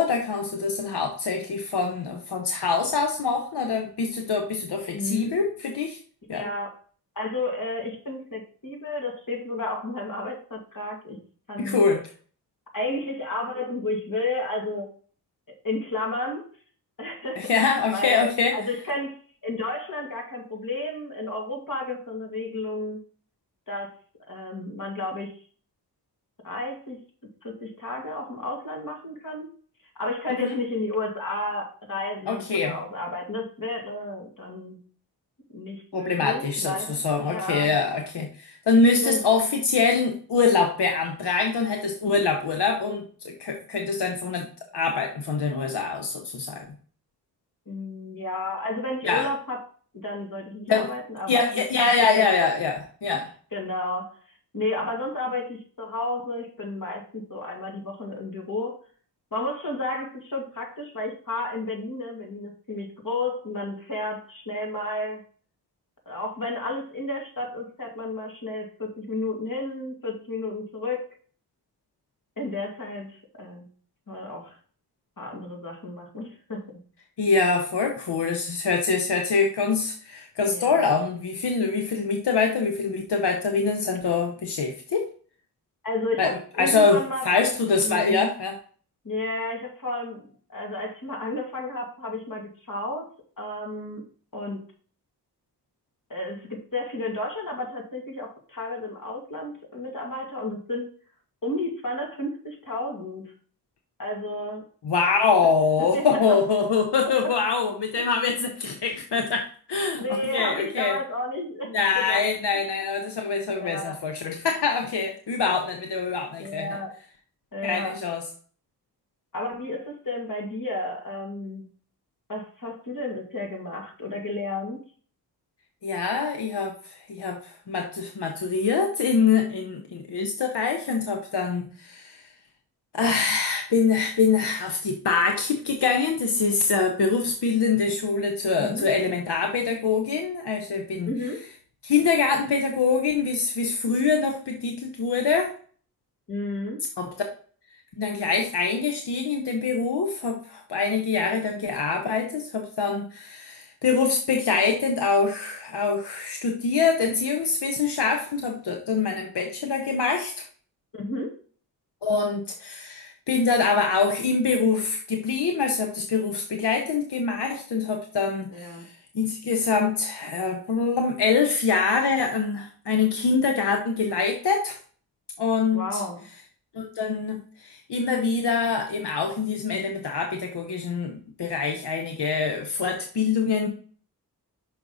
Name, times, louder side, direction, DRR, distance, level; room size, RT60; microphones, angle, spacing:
voice 1, 0.0-6.0 6.3-6.4 11.6-12.0 17.4-18.6 30.4-30.6 32.3-32.8 35.9-44.5 44.7-46.7 49.0-49.3 50.7-50.9 51.3-53.3 77.2-85.1 86.2-88.6 104.8-110.0 110.3-111.0 111.7-116.8 117.6-118.2 125.8-126.8 127.1-132.2 132.9-141.1 141.8-145.5 147.0-147.1 148.0-160.4 162.0-174.8 175.4-176.0 176.7-183.7, left 5 dB, 90° left, 4 dB, 0.8 m, -24 dB
voice 2, 4.9-5.4 6.3-6.8 7.2-11.2 11.5-11.8 12.7-14.9 15.6-16.4 17.0-17.5 17.9-19.2 19.4-23.0 23.7-23.9 24.3-25.3 26.4-27.0 27.4-29.5 30.0-34.8 35.5-37.7 39.0-39.3 47.7-49.6 49.9-51.6 53.5-54.1 54.5-58.8 59.3-65.2 66.1-71.0 72.4-73.7 74.1-74.6 75.2-76.6 80.4-81.0 85.8-87.3 87.8-88.3 89.0-93.1 93.4-94.0 94.3-94.6 96.1-100.9 101.4-103.3 104.0-104.7 105.9-106.2 107.2-107.3 109.9-112.2 112.5-112.6 113.6-114.0 116.4-116.9 117.5-118.0 119.3-121.6 122.3-124.8 138.6-138.9 141.1-141.4 146.3-146.8 160.9-161.3 168.5-168.8 175.7-176.2, left 2 dB, 55° left, 1 dB, 2.4 m, -32 dB
5.9 x 5.2 x 4.0 m, 0.43 s
cardioid pair, 45°, 40 cm